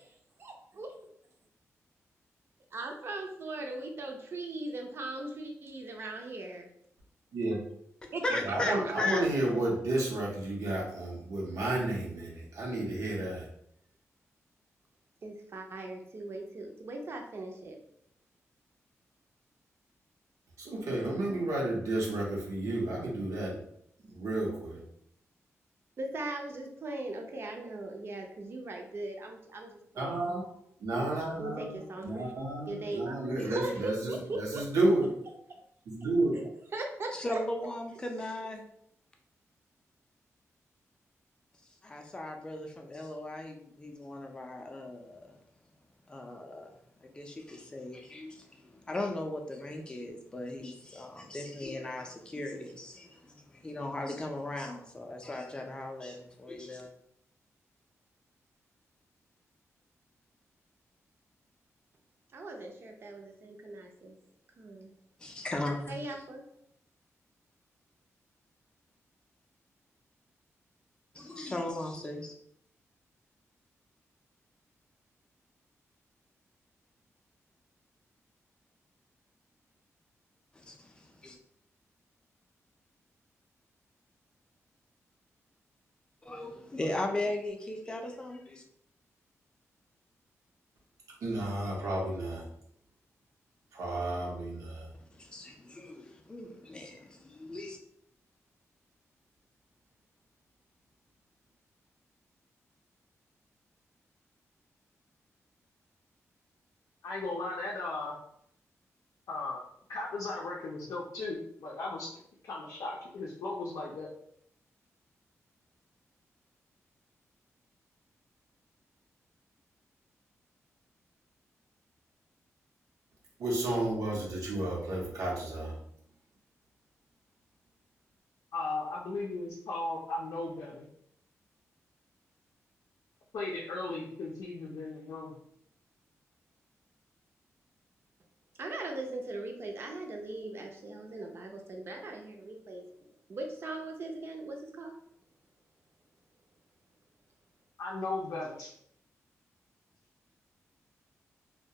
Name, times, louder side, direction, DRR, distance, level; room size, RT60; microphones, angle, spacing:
voice 1, 0.0-0.9 2.7-6.7 8.1-8.7 15.2-17.8 26.0-30.2 31.4-32.3 32.7-34.6 36.3-36.4 36.7-37.4 62.3-64.2 64.6-64.9 65.9-66.4 138.6-142.8 143.3-144.9, right 2 dB, 50° right, 3 dB, 0.5 m, -39 dB
voice 2, 7.3-7.6 8.4-13.5 20.6-23.6 24.0-24.8 30.0-30.5 30.8-35.1 35.9-36.5 91.2-92.4 93.7-94.9 123.4-125.7, right 1 dB, 85° right, -2 dB, 0.7 m, -32 dB
voice 3, 8.0-9.2 33.4-33.5 37.1-38.7 41.8-45.4 46.1-46.7 47.0-53.4 53.6-56.9 65.2-65.9 71.1-72.3 80.6-81.4 86.2-88.6 95.2-97.8, left 2 dB, 15° left, 2 dB, 0.4 m, -37 dB
voice 4, 107.0-108.2 109.3-109.6 109.9-112.1 112.4-114.1 128.5-130.9 133.3-135.3 147.8-148.7, left 2 dB, 80° left, -3 dB, 0.4 m, -36 dB
2.2 x 2.1 x 2.7 m, 0.71 s
wide cardioid pair, 120°, 5 cm